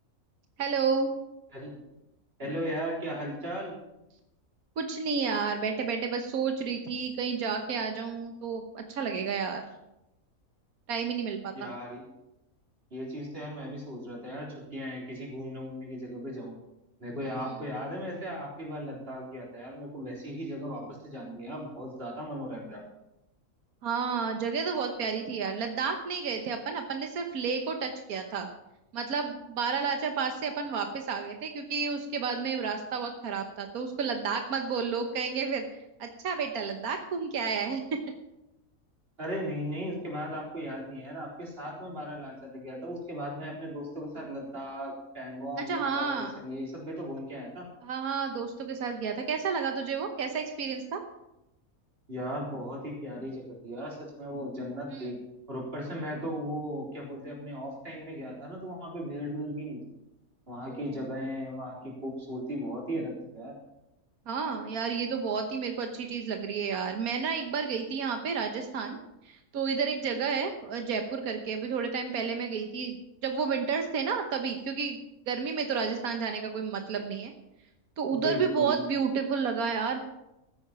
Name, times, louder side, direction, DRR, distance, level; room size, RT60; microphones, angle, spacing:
voice 1, 0.6-1.1 4.8-9.6 10.9-11.7 17.2-17.5 23.8-28.5 28.9-35.6 36.0-38.0 45.6-46.4 47.8-51.0 54.9-55.1 60.6-61.1 64.3-69.0 69.2-73.0 73.2-75.0 75.3-77.3 78.0-80.0, right 5 dB, 90° right, 5 dB, 1.5 m, -31 dB
voice 2, 2.4-3.8 11.5-12.0 12.9-16.5 17.0-22.8 39.2-47.7 52.1-55.2 55.5-59.8 60.5-63.5 78.1-78.8, equal, 40° right, -2 dB, 4.1 m, -37 dB
13.5 x 9.7 x 5.8 m, 0.92 s
omnidirectional pair, 1.5 m